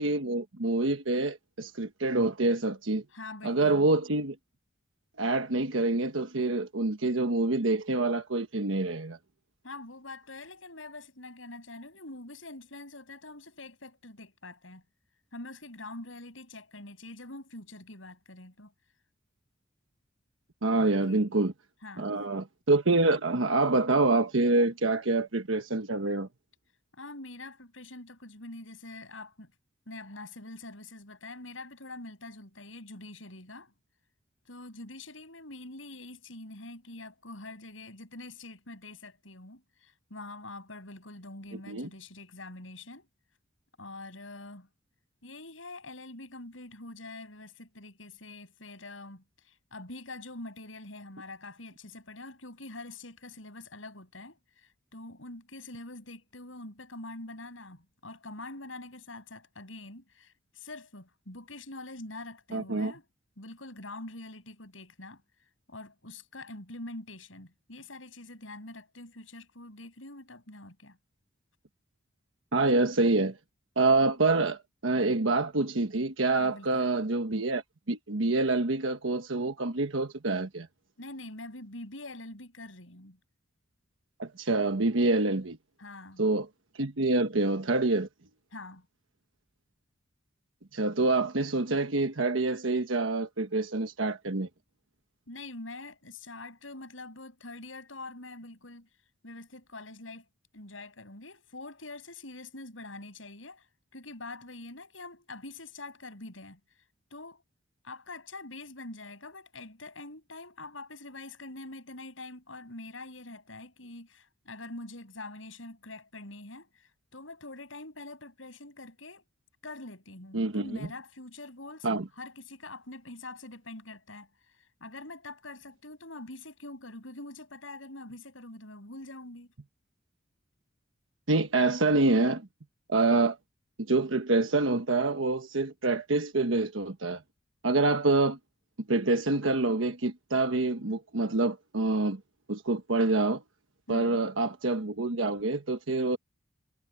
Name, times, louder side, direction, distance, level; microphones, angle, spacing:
voice 1, 0.0-3.0 3.4-4.3 5.2-9.2 20.6-21.5 22.0-26.3 41.7-41.9 62.5-62.9 72.5-73.4 73.8-77.6 77.9-80.7 84.2-85.6 86.2-86.5 86.8-88.1 90.7-94.5 120.3-120.9 121.8-122.0 131.3-132.5 132.9-133.4 133.9-137.2 137.6-138.4 138.9-142.2 142.5-143.4 143.9-146.2, right 2 dB, 85° right, 1.2 m, -26 dB
voice 2, 3.1-3.9 9.6-14.8 15.3-18.7 20.8-21.3 21.8-22.1 26.9-29.5 29.9-33.7 34.5-43.1 43.8-44.7 45.2-63.1 63.4-65.2 65.7-71.0 76.4-76.9 81.0-83.2 85.8-86.2 88.5-88.9 95.3-98.9 99.2-100.3 100.5-103.7 103.9-106.6 107.1-107.4 107.8-119.2 119.6-121.9 122.1-129.5 143.9-144.3, left 2 dB, 90° left, 6.9 m, -45 dB
head